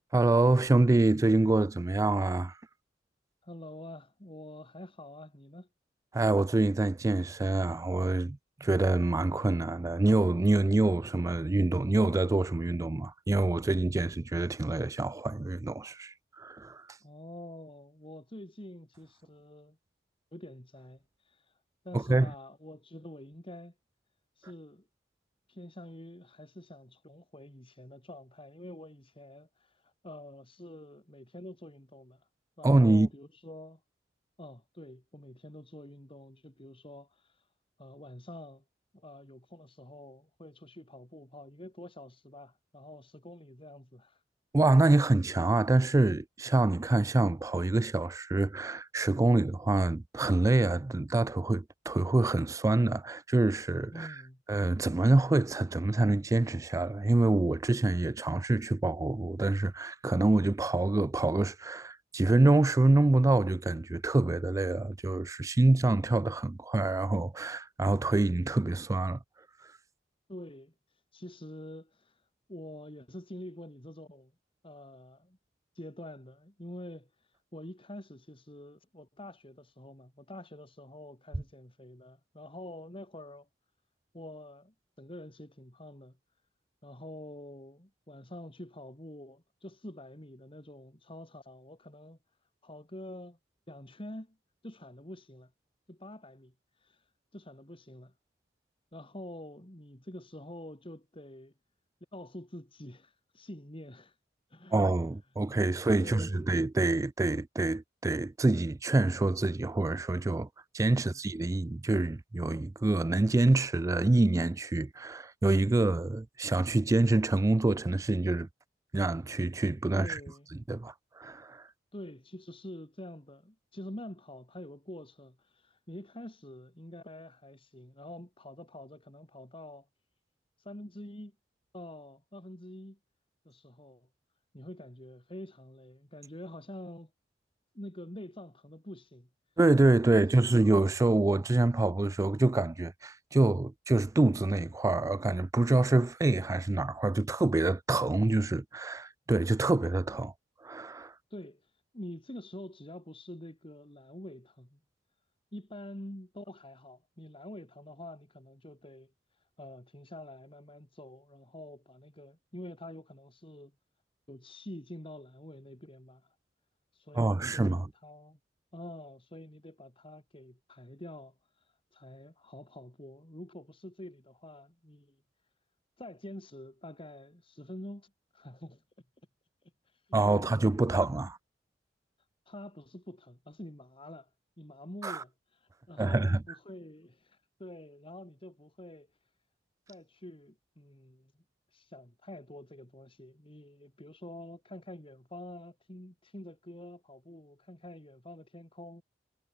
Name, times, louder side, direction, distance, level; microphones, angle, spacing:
voice 1, 0.1-2.6 6.1-17.0 21.9-22.3 32.6-33.1 44.5-54.2 54.5-69.2 81.3-81.4 104.7-110.5 110.7-118.5 118.9-120.2 120.7-121.7 139.6-150.3 150.6-151.1 167.1-167.9 180.1-181.4 185.0-185.2 186.0-186.4, right 2 dB, 15° right, 0.3 m, -26 dB
voice 2, 3.4-5.7 17.0-19.8 20.3-21.6 21.8-23.7 24.4-24.9 25.5-32.3 32.6-33.8 34.4-37.5 37.8-38.6 38.9-44.2 53.9-54.4 70.3-74.3 74.6-75.4 75.7-83.5 84.1-86.2 86.8-92.2 92.6-93.4 93.7-94.4 94.6-95.5 95.9-98.1 98.9-101.5 102.1-104.2 104.5-104.8 106.0-106.5 110.9-111.2 119.9-120.5 121.9-129.9 130.6-131.3 131.7-133.0 133.4-134.1 134.5-137.1 137.7-139.3 140.1-140.2 140.6-140.7 151.3-154.8 155.5-163.7 164.3-166.3 166.9-168.4 168.7-175.2 176.0-178.8 179.8-181.1 182.5-184.3 184.6-189.3 189.9-191.3 191.7-199.0, left 1 dB, 30° left, 3.2 m, -47 dB
head